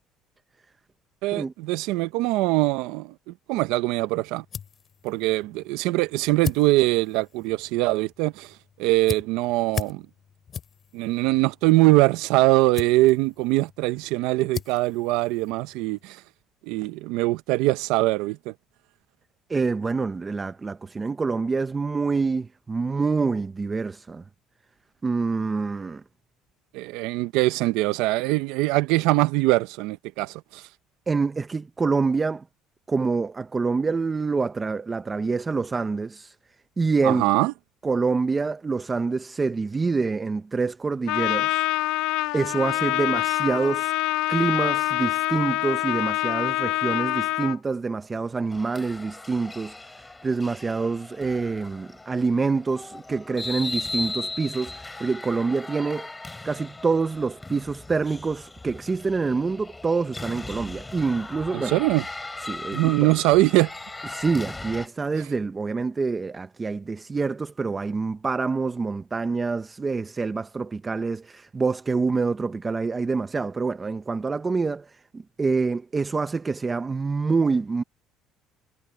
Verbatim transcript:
Eh, Mm, decime, ¿cómo, cómo es la comida por allá? Porque eh, siempre, siempre tuve la curiosidad, ¿viste? Eh, no, no, no- no estoy muy versado en comidas tradicionales de cada lugar y demás, y, y me gustaría saber, ¿viste? eh, bueno, la, la cocina en Colombia es muy, muy diversa. Mm, Eh, ¿En qué sentido? O sea, eh, eh, ¿a qué llamas diverso en este caso? en, es que Colombia, como a Colombia lo atra- la atraviesa los Andes, y en Ajá. Colombia los Andes se divide en tres cordilleras. Eso hace demasiados climas distintos y demasiadas regiones distintas, demasiados animales distintos, demasiados eh, alimentos que crecen en distintos pisos, porque Colombia tiene casi todos los pisos térmicos que existen en el mundo, todos están en Colombia. Incluso, ¿En bueno, serio? sí, eh, No, no sabía. sí, aquí está desde el, obviamente aquí hay desiertos, pero hay páramos, montañas, eh, selvas tropicales, bosque húmedo tropical, hay, hay demasiado. Pero bueno, en cuanto a la comida, eh, eso hace que sea muy,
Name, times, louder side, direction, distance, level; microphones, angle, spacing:
voice 1, 1.2-3.1 3.5-4.4 5.0-8.5 8.8-10.0 10.9-16.2 16.7-18.5 26.7-30.6 37.0-37.5 61.5-62.0 62.7-63.7, right 19 dB, 85° right, 0.7 m, -22 dB
sound 1, 3.9-16.0, left 7 dB, 30° left, 5.5 m, -40 dB
voice 2, 19.5-24.2 25.0-26.0 31.1-32.4 32.9-36.3 36.8-37.3 37.8-41.6 42.3-43.9 44.3-56.1 56.4-61.7 62.4-63.1 64.1-77.8, right 4 dB, 15° right, 0.5 m, -26 dB
Trumpet, 41.1-47.6, left 16 dB, 80° left, 1.2 m, -25 dB
sound 2, 48.5-64.9, left 2 dB, 10° left, 4.7 m, -37 dB
cardioid pair, 165°, 0 cm